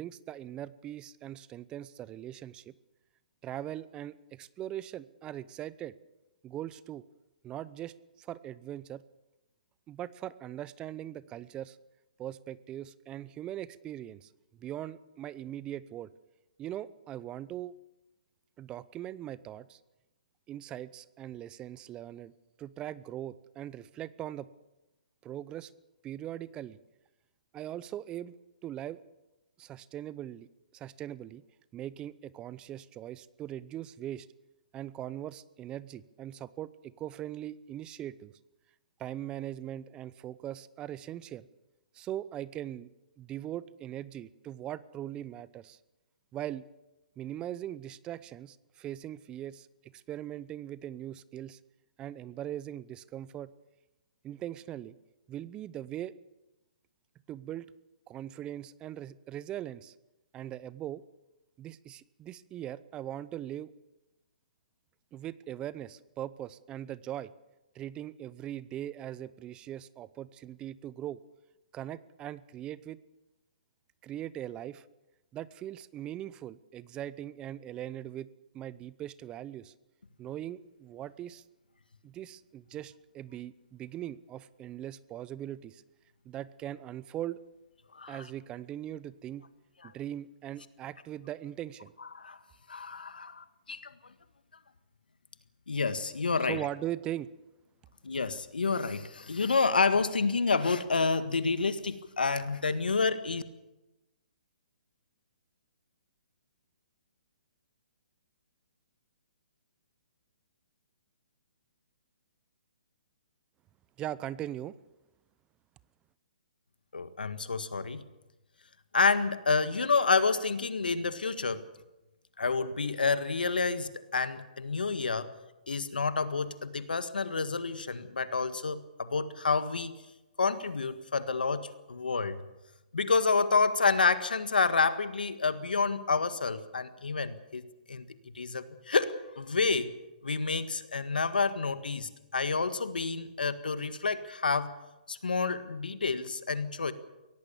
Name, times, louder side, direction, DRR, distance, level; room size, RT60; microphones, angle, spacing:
voice 1, 0.0-2.7 3.4-5.9 6.4-7.0 7.4-9.0 9.9-11.8 12.2-14.3 14.6-16.1 16.6-17.8 18.6-19.8 20.5-22.3 22.6-24.5 25.2-25.7 26.0-26.8 27.5-28.3 28.6-29.0 29.6-31.4 31.7-34.3 34.7-38.3 39.0-41.5 41.9-42.9 43.2-45.8 46.3-46.6 47.2-51.6 52.0-53.5 54.2-54.9 55.3-56.1 57.3-57.7 58.1-59.9 60.3-61.0 61.6-63.7 65.1-67.3 67.7-71.2 71.7-73.0 74.0-74.9 75.3-78.3 78.5-79.7 80.2-81.4 82.0-85.8 86.2-87.4 88.1-89.5 89.8-91.9 96.4-97.3 114.0-114.8, right 12 dB, 20° right, 18 dB, 0.7 m, -40 dB
voice 2, 87.9-88.2 89.8-89.9 92.1-92.4 92.7-93.9 95.7-96.6 98.0-103.4 116.9-118.0 118.9-121.7 122.4-125.3 125.7-130.0 130.4-132.4 132.9-139.9 140.2-144.7 145.1-146.9, left 4 dB, 85° left, 11 dB, 1.8 m, -29 dB
23.5 x 17.0 x 7.1 m, 1.0 s
hypercardioid pair, 140°, 5 cm